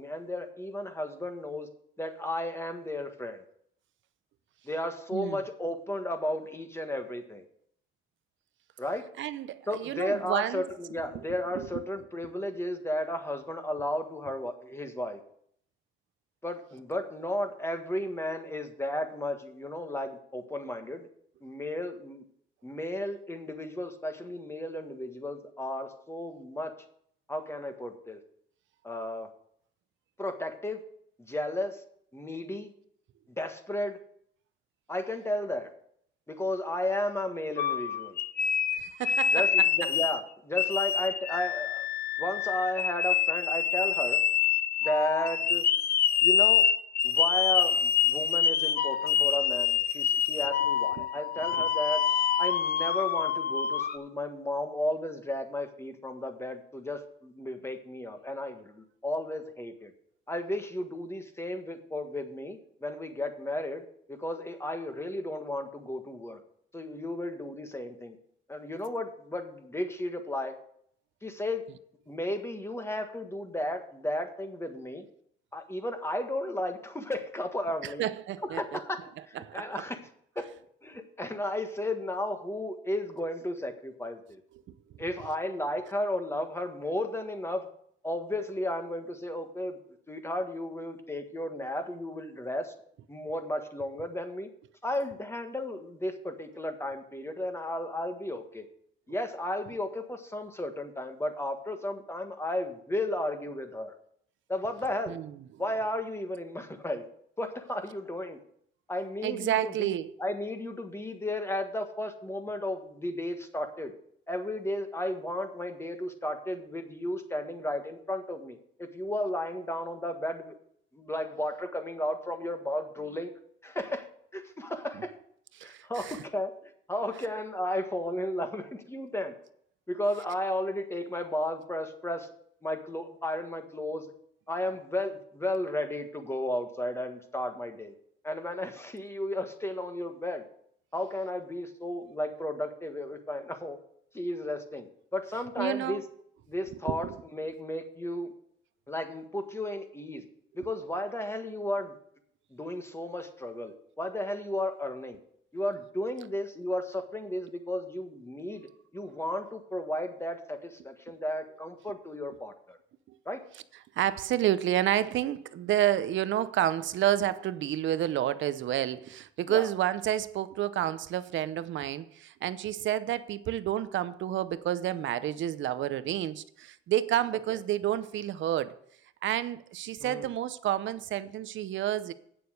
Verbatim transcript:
and their even husband knows that I am their friend. They are so yeah. much open about each and everything, right? And So you know, there are certain, once, yeah, there are certain privileges that a husband allowed to her his wife, but but not every man is that much, you know, like open-minded. Male male individuals, especially male individuals, are so much. How can I put this? Uh, Protective, jealous, needy, desperate. I can tell that because I am a male individual. Just yeah, just like I, I once I had a friend. I tell her that you know why a woman is important for a man. She she asked me why. I tell her that I never want to go to school. My mom always drag my feet from the bed to just wake me up, and I always hate it. I wish you do the same with for with me when we get married because I I really don't want to go to work. So you will do the same thing. And you know what? What did she reply? She said, maybe you have to do that that thing with me. Uh, even I don't like to wake up early. and, I, and I said, now who is going to sacrifice this? If I like her or love her more than enough, obviously I'm going to say, okay, sweetheart, you will take your nap, you will rest more much longer than me. I'll handle this particular time period and I'll I'll be okay. Yes, I'll be okay for some certain time, but after some time I will argue with her. Now, what the hell? Hmm. Why are you even in my life? What are you doing? I need you to be Exactly. I need you to be there at the first moment of the day started. Every day I want my day to start it with you standing right in front of me. If you are lying down on the bed like water coming out from your mouth drooling, how can how can I fall in love with you then? Because I already take my bath, press press my clothes, iron my clothes. I am well well ready to go outside and start my day. And when I see you, you're still on your bed. How can I be so like productive if I know she is resting? But You sometimes know, these these thoughts make make you like put you in ease because why the hell you are doing so much struggle? Why the hell you are earning? You are doing this, you are suffering this because you need, you want to provide that satisfaction, that comfort to your partner, right? absolutely. And I think the, you know, counselors have to deal with a lot as well. Yeah, Because once I spoke to a counselor friend of mine, and she said that people don't come to her because their marriage is lover arranged. They come okay. because they don't feel heard. And she said the Hmm. most common sentence she hears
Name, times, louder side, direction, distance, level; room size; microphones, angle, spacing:
voice 1, 0.0-1.7 2.0-3.4 4.6-7.4 8.8-9.0 9.7-15.2 16.4-21.1 21.4-22.2 22.6-26.7 27.3-28.2 28.8-29.3 30.2-30.8 31.2-31.8 32.1-32.7 33.3-34.0 34.9-35.7 36.3-38.2 39.3-41.9 42.2-44.2 44.8-45.7 46.2-46.7 47.0-52.0 52.4-59.9 60.3-66.4 66.7-68.2 68.5-70.6 71.2-71.7 72.1-75.1 75.5-78.0 78.6-79.0 79.3-80.0 80.3-80.5 80.8-84.4 85.0-87.7 88.0-89.8 90.1-92.7 93.1-94.5 94.8-98.7 99.1-103.9 104.5-105.2 105.6-107.0 107.4-108.4 108.9-113.9 114.3-120.5 120.9-123.3 123.6-125.2 125.6-126.6 126.9-129.3 129.9-132.3 132.6-134.1 134.5-137.9 138.2-140.4 140.9-143.8 144.1-146.0 146.5-148.3 148.9-150.2 150.5-152.0 152.5-155.2 155.5-158.7 158.9-162.8 163.2-163.4 169.5-169.7 177.5-177.6 180.0-180.3, left 1 dB, 15° left, 1.6 m, -34 dB
voice 2, 9.2-10.6 11.5-11.7 38.7-39.4 51.0-51.1 77.8-78.8 79.3-79.8 105.1-105.3 109.2-110.1 125.6-126.2 145.6-146.0 146.7-147.2 163.1-163.2 164.0-178.7 179.2-182.1, right 12 dB, 70° right, 0.7 m, -30 dB
sound 1, 37.6-40.2 40.6-54.0, left 9 dB, 50° left, 0.8 m, -26 dB
8.9 x 7.0 x 6.5 m
cardioid pair, 90°, 20 cm